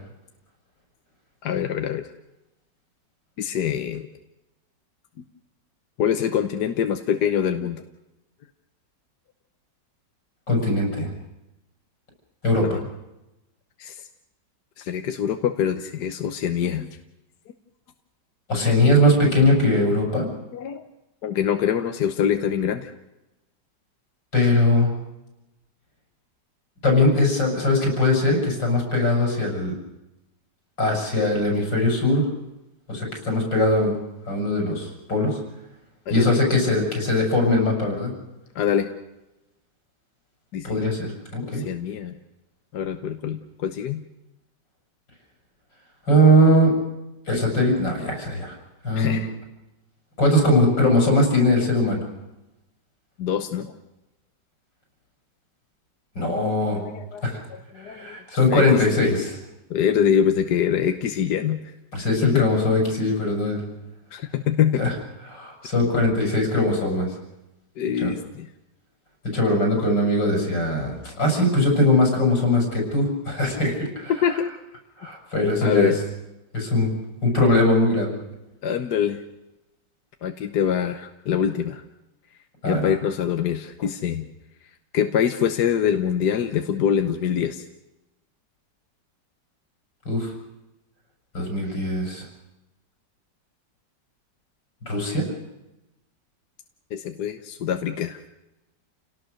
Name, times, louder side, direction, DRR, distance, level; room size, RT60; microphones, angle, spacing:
voice 1, 1.4-2.1 3.4-4.1 6.0-7.8 12.6-12.8 13.8-14.0 14.8-16.9 19.0-19.2 20.5-20.8 21.2-22.9 36.1-36.4 38.5-38.9 40.5-40.8 41.4-42.2 42.7-44.0 48.9-49.3 53.2-53.8 56.4-58.2 58.5-58.8 59.7-61.6 62.2-62.4 64.1-64.8 67.8-68.5 74.2-74.5 75.6-76.0 78.6-79.2 80.2-81.8 82.6-84.3 84.9-87.6 96.9-98.2, left 8 dB, 70° left, 7 dB, 1.5 m, -24 dB
voice 2, 10.5-11.1 12.4-12.8 18.5-20.3 24.3-24.9 26.8-29.7 30.8-32.2 32.9-34.0 34.3-35.4 36.1-38.1 40.6-41.6 46.1-46.7 47.3-48.5 48.8-49.2 50.2-52.1 56.2-56.8 57.2-57.4 57.9-59.4 61.9-63.6 64.8-64.9 65.3-67.1 68.0-68.1 69.3-74.1 75.0-75.9 76.5-76.9 77.2-78.1 82.6-82.9 90.1-90.3 91.3-92.2 94.9-95.3, left 1 dB, 90° left, 1 dB, 7.0 m, -20 dB
29.5 x 18.0 x 6.5 m, 0.95 s
omnidirectional pair, 1.9 m